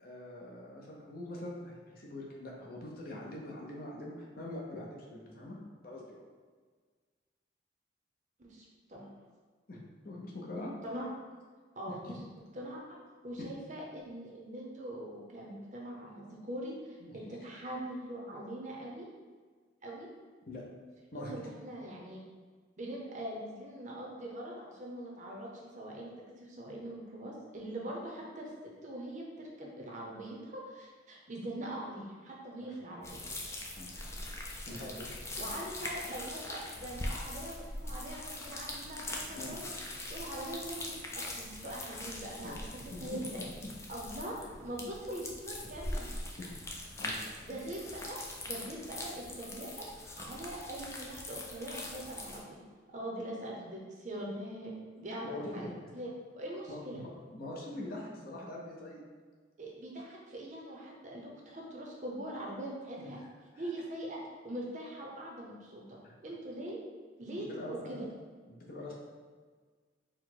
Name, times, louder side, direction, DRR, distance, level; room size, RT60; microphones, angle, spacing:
voice 1, 0.0-5.6 5.8-6.2 9.7-10.7 11.9-12.0 13.4-13.5 17.0-17.2 20.5-20.6 21.1-21.4 32.6-32.9 33.8-34.1 34.7-35.1 39.3-39.6 42.4-42.6 42.9-43.3 46.4-46.5 47.0-47.3 55.0-55.9 56.7-59.0 63.0-63.1 63.5-63.7 66.0-66.1 67.5-68.0 68.5-68.9, left 1 dB, 50° left, -3 dB, 0.7 m, -44 dB
voice 2, 8.4-9.1 10.6-11.1 11.8-12.2 12.6-13.0 13.2-19.1 19.8-20.1 21.1-22.2 22.8-26.1 26.4-28.5 28.8-33.2 35.4-39.6 40.1-43.4 43.9-46.2 47.4-48.2 48.5-49.9 50.2-54.7 55.0-55.7 55.9-57.0 59.6-63.2 63.6-66.8 67.2-68.0, right 1 dB, 40° right, -2 dB, 0.7 m, -42 dB
sound 1, 33.0-52.4, left 1 dB, 15° left, 0.4 m, -42 dB
4.3 x 2.2 x 4.4 m, 1.5 s
head